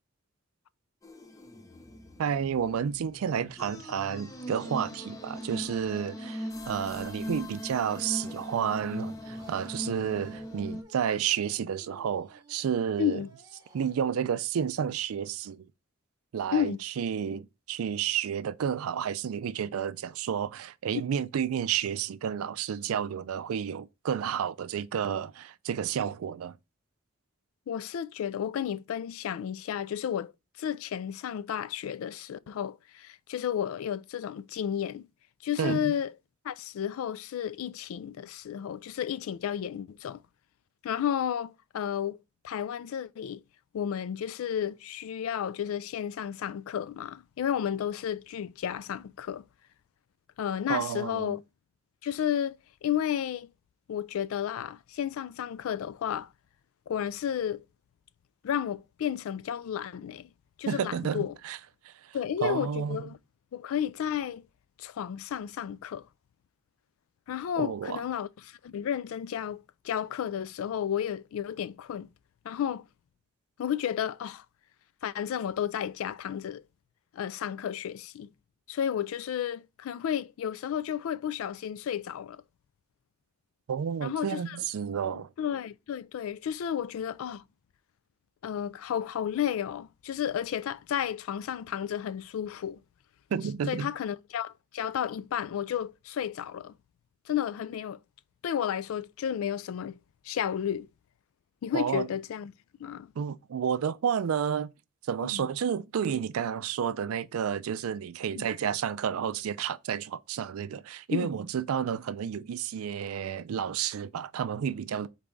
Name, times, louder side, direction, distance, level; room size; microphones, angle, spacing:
sound 1, 1.0-10.8, equal, 15° left, 0.5 m, -40 dB
voice 1, 2.2-13.2 13.7-15.7 16.3-26.5 35.6-35.9 50.7-51.4 60.7-61.6 61.8-63.1 67.6-68.0 83.7-85.3 93.3-93.9 101.7-102.1 103.2-104.7 105.1-115.1, right 8 dB, 85° right, 0.4 m, -31 dB
sound 2, 9.3-14.2, right 1 dB, 20° right, 0.9 m, -56 dB
voice 2, 13.0-13.3 16.5-16.8 27.7-30.3 30.6-35.1 35.4-36.1 36.4-40.2 40.8-42.2 42.4-43.4 43.7-49.4 50.4-51.4 52.0-53.5 53.9-56.3 56.9-57.6 58.4-60.3 60.6-61.3 62.1-63.2 63.5-64.4 64.8-66.1 67.3-72.1 72.4-72.9 73.6-74.4 75.0-76.6 77.1-78.3 78.7-82.4 84.0-84.6 85.1-87.4 88.4-92.8 93.7-96.7 97.3-98.0 98.4-100.0 100.2-100.9 101.6-102.5 102.8-103.1 105.2-105.5 108.3-108.5 111.1-111.3, left 9 dB, 75° left, 0.3 m, -32 dB
4.1 x 3.4 x 3.7 m
head